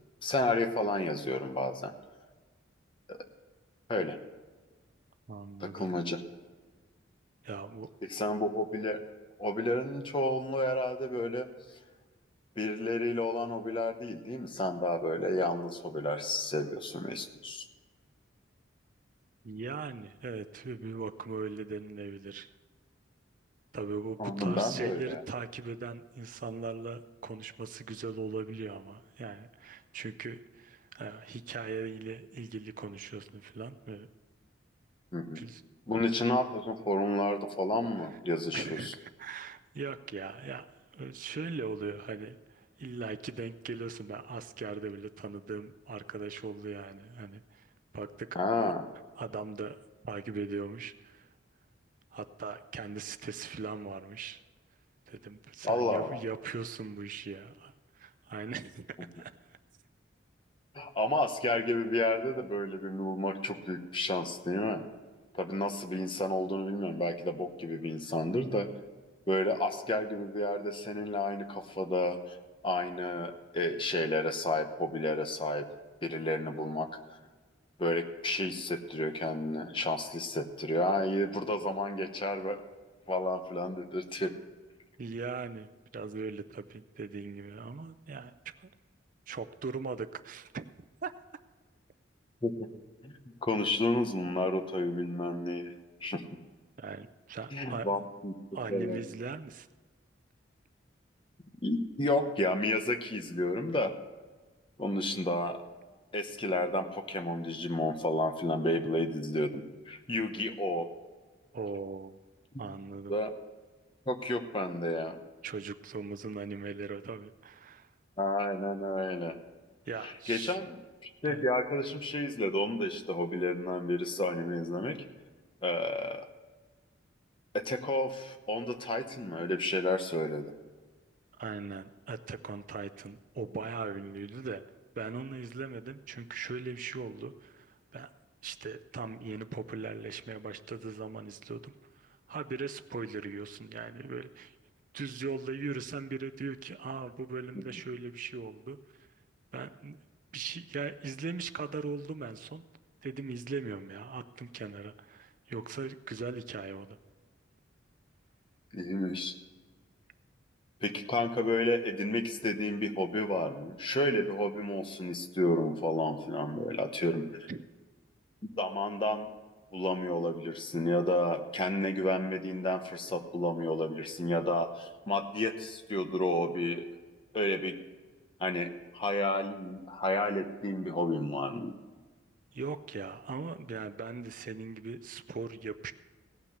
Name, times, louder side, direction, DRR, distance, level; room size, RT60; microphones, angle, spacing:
voice 1, 0.2-1.9 3.1-3.2 3.9-4.2 5.6-6.2 8.1-9.0 9.4-11.5 12.6-17.7 24.2-25.2 35.1-35.4 35.9-38.9 48.3-48.8 55.6-56.2 60.7-64.8 65.3-68.7 69.3-72.4 72.6-75.7 76.0-76.9 77.8-82.6 83.1-84.3 92.4-92.7 93.0-93.1 93.4-95.7 96.0-96.4 97.5-98.3 98.7-99.0 101.6-103.9 104.8-105.6 106.1-110.9 113.1-113.3 114.1-115.2 118.2-119.4 120.0-120.8 121.2-125.0 125.6-126.3 127.5-130.5 158.7-159.3 160.8-167.5 168.6-169.3 169.7-176.9 177.3-177.8 178.4-181.7, left 1 dB, 25° left, 7 dB, 0.9 m, -31 dB
voice 2, 5.3-6.0 7.4-7.9 19.4-22.5 23.7-34.1 35.3-35.6 38.0-38.2 38.5-47.7 47.9-48.4 49.2-49.8 50.0-51.3 52.1-54.4 55.1-59.6 85.0-85.7 85.9-88.7 89.3-90.6 91.0-91.2 96.8-97.9 98.5-99.7 111.5-112.2 112.6-113.2 115.4-117.9 119.9-120.6 121.2-121.4 131.4-134.6 135.0-138.1 138.4-144.5 144.9-149.1 149.5-150.0 150.3-152.6 153.0-157.0 167.5-167.6 182.5-185.9, right 4 dB, 45° right, 12 dB, 0.4 m, -40 dB
17.0 x 5.9 x 6.6 m, 1.3 s
head